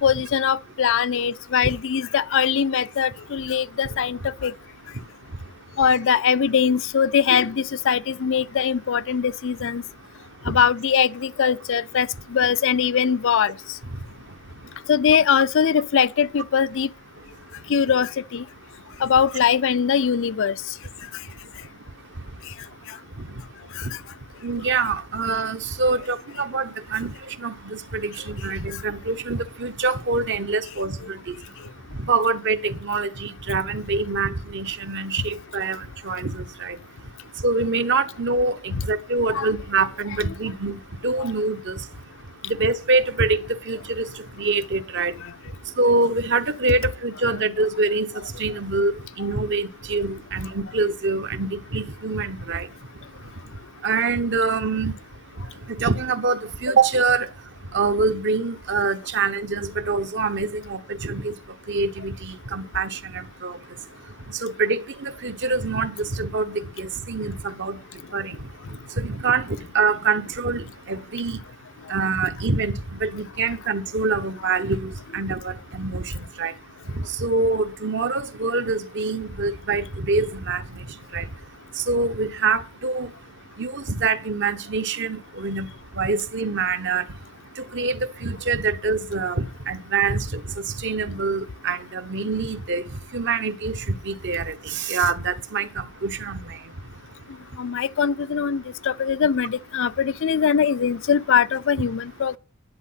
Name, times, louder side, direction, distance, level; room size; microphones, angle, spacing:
voice 1, 0.0-4.5 5.8-9.8 10.5-13.5 14.9-16.9 17.7-18.4 19.0-20.6 23.8-23.9 39.3-39.5 97.6-102.4, left 7 dB, 60° left, 0.5 m, -21 dB
voice 2, 24.4-27.1 27.4-31.2 32.1-36.8 37.4-41.8 42.4-44.1 44.4-45.1 45.8-48.1 48.4-48.9 49.2-52.7 53.8-54.9 55.7-57.3 57.7-61.3 61.7-63.6 64.4-67.8 68.1-68.4 69.0-71.4 71.9-72.7 73.0-76.5 76.9-80.6 81.1-81.3 81.9-83.1 83.6-85.7 86.0-87.0 87.7-90.4 90.8-92.8 93.1-93.8 94.0-96.4, right 3 dB, 55° right, 1.1 m, -25 dB
11.0 x 8.5 x 5.8 m
head